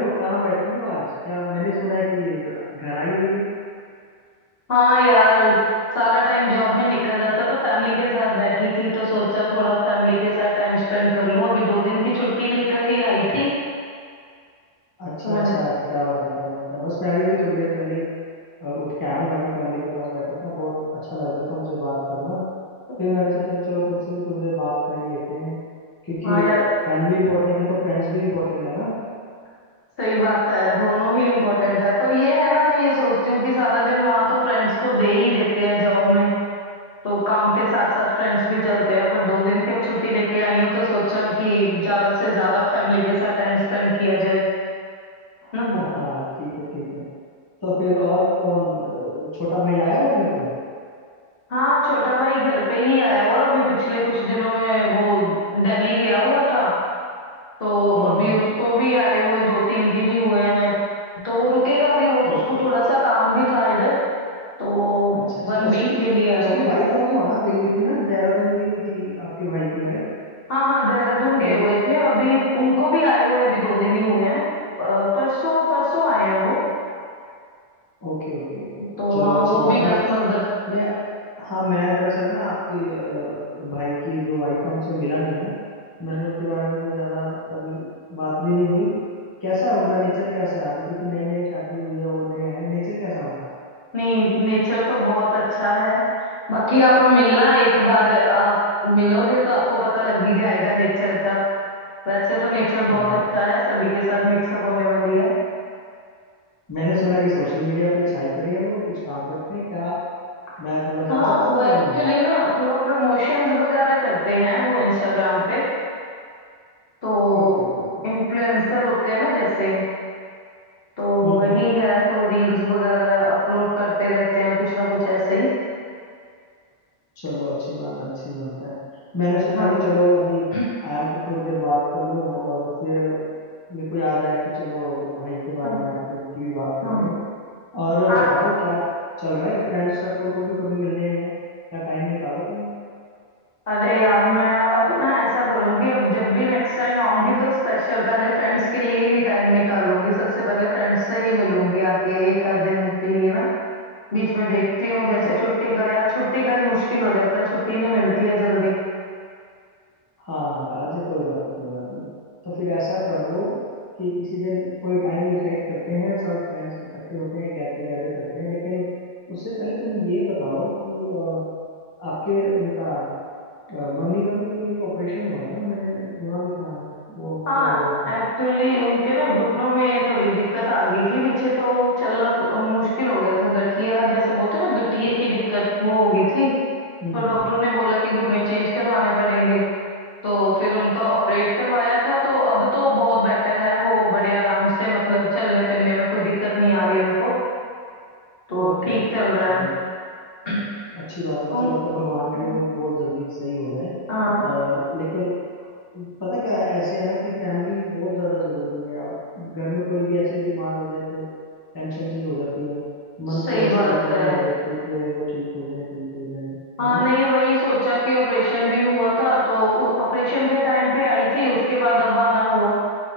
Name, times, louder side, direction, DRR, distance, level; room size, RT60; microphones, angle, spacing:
voice 1, 0.0-3.5 15.0-18.2 18.6-22.4 23.0-25.6 26.0-29.0 45.4-47.0 47.6-50.5 57.9-58.5 62.2-62.6 65.1-66.0 66.3-70.0 71.4-71.8 78.0-80.2 80.7-81.0 81.4-85.5 86.0-89.0 89.4-93.5 102.9-103.3 106.7-110.0 110.6-112.0 117.3-118.1 121.2-121.6 127.2-128.7 129.1-130.5 130.8-133.4 133.7-137.1 137.7-138.9 139.2-141.3 141.7-142.7 155.1-155.4 160.2-162.1 162.4-163.6 164.0-168.9 169.3-171.4 172.0-173.1 173.7-176.8 177.1-178.1 187.0-187.5 198.6-199.2 199.5-199.8 200.9-203.9 204.4-205.3 205.9-211.3 211.7-212.8 213.2-216.5 216.8-217.1, left 1 dB, 20° left, -8 dB, 0.8 m, -25 dB
voice 2, 4.7-5.6 5.9-13.5 15.2-15.5 26.2-26.6 30.0-36.3 37.0-44.4 45.5-45.8 51.5-56.7 57.6-60.7 61.2-64.0 64.6-66.7 70.5-74.4 74.8-76.5 79.0-80.4 93.9-98.6 98.8-101.4 102.1-105.3 111.1-115.6 117.0-117.6 118.0-119.8 121.0-125.5 129.5-129.8 130.5-130.7 135.6-135.8 136.8-137.0 138.1-138.2 143.7-153.5 154.1-158.7 177.5-177.8 178.1-186.5 187.1-189.6 190.2-197.3 198.5-199.7 200.4-200.6 201.5-201.7 202.3-202.5 204.1-204.5 213.3-214.4 216.8-222.7, left 1 dB, 60° left, -9 dB, 1.2 m, -20 dB
4.8 x 3.4 x 2.7 m, 2.1 s
omnidirectional pair, 1.1 m